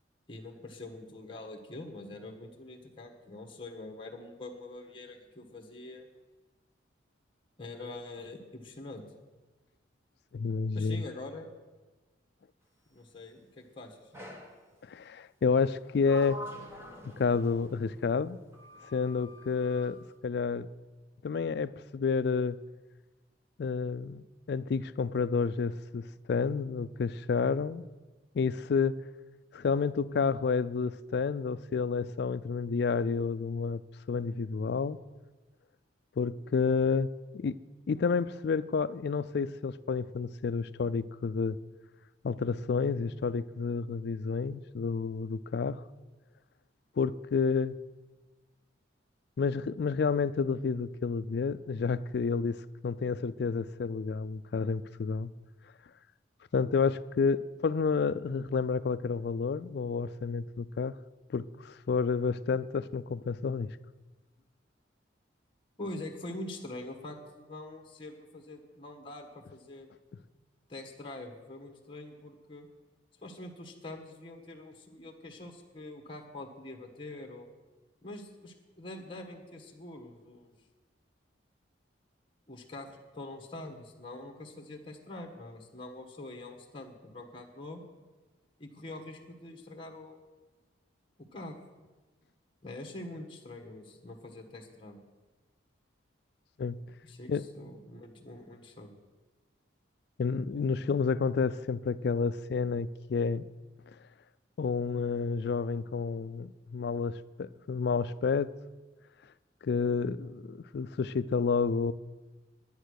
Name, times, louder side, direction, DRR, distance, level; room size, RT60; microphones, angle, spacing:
voice 1, 0.3-6.1 7.6-9.0 10.7-11.5 12.9-14.0 65.8-69.9 70.7-72.7 73.2-77.5 78.0-80.5 82.5-87.8 88.6-90.2 91.3-91.6 92.6-95.0 97.0-97.3 97.5-98.9, left 2 dB, 25° left, 3 dB, 1.3 m, -44 dB
voice 2, 10.3-11.0 14.8-16.4 17.0-18.4 18.9-20.7 21.2-22.6 23.6-27.8 28.3-29.0 29.5-33.8 34.1-35.0 36.2-37.6 37.9-41.6 42.2-45.8 47.0-47.8 49.4-55.3 56.5-60.9 61.3-63.7 96.6-96.8 97.3-97.5 100.2-103.5 104.6-108.5 109.6-111.9, left 5 dB, 60° left, 15 dB, 0.3 m, -30 dB
Sliding door, 14.1-14.6 15.6-18.0 18.5-19.9, equal, 15° right, 1.4 m, -46 dB
10.5 x 10.5 x 6.4 m, 1.2 s
head